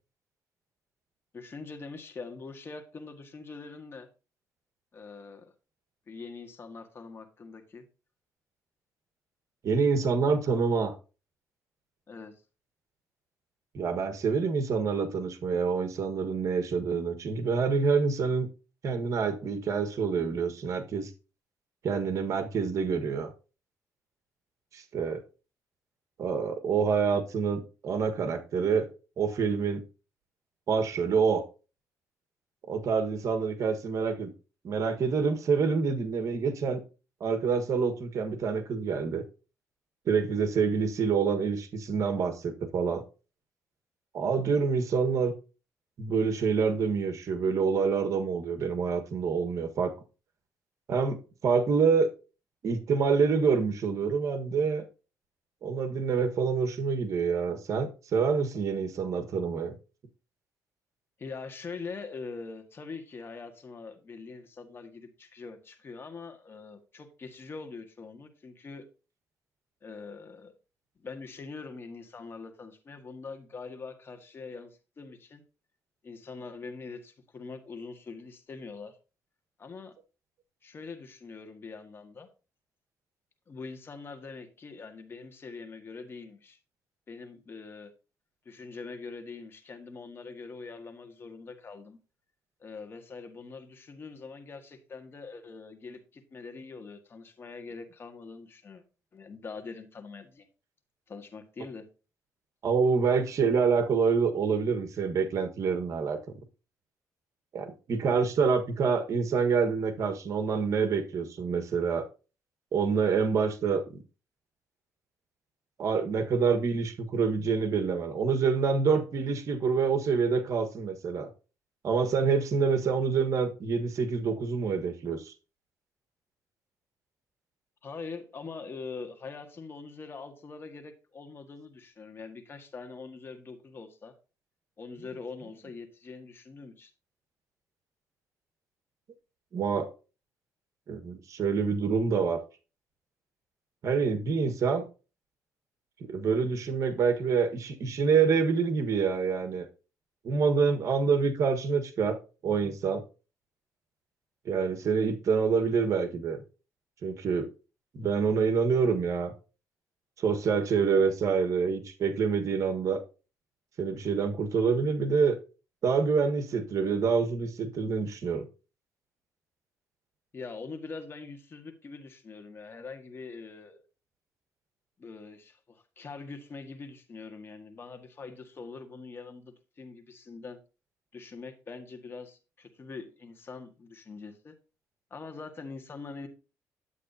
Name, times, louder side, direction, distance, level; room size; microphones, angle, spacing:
voice 1, 1.3-4.1 4.9-5.5 6.1-7.8 12.1-12.3 61.2-68.9 69.8-70.5 71.0-75.4 76.0-79.0 79.6-79.9 80.6-82.3 83.5-86.6 87.1-87.9 88.4-92.0 92.6-98.8 99.1-100.5 101.1-101.9 127.8-134.1 134.8-136.9 170.3-173.8 175.0-180.6 181.1-184.6 185.1-186.3, left 4 dB, 40° left, 1.7 m, -43 dB
voice 2, 9.6-10.9 13.7-18.5 18.8-21.1 21.8-23.3 24.7-25.2 26.2-28.9 29.2-29.8 30.7-31.4 32.7-34.3 34.6-36.8 37.2-39.2 40.0-43.0 44.1-45.3 46.0-49.9 50.9-52.1 52.6-54.8 55.6-59.7 102.6-106.2 107.5-112.1 112.7-113.8 115.8-121.3 121.8-125.3 139.5-139.9 140.9-142.4 143.8-144.9 146.0-149.6 150.2-152.2 152.4-153.0 154.4-156.4 157.0-157.5 157.9-159.3 160.2-163.0 163.8-165.4 165.8-168.5, right 5 dB, 60° right, 1.5 m, -27 dB
9.9 x 8.3 x 2.8 m
cardioid pair, 100°, 6 cm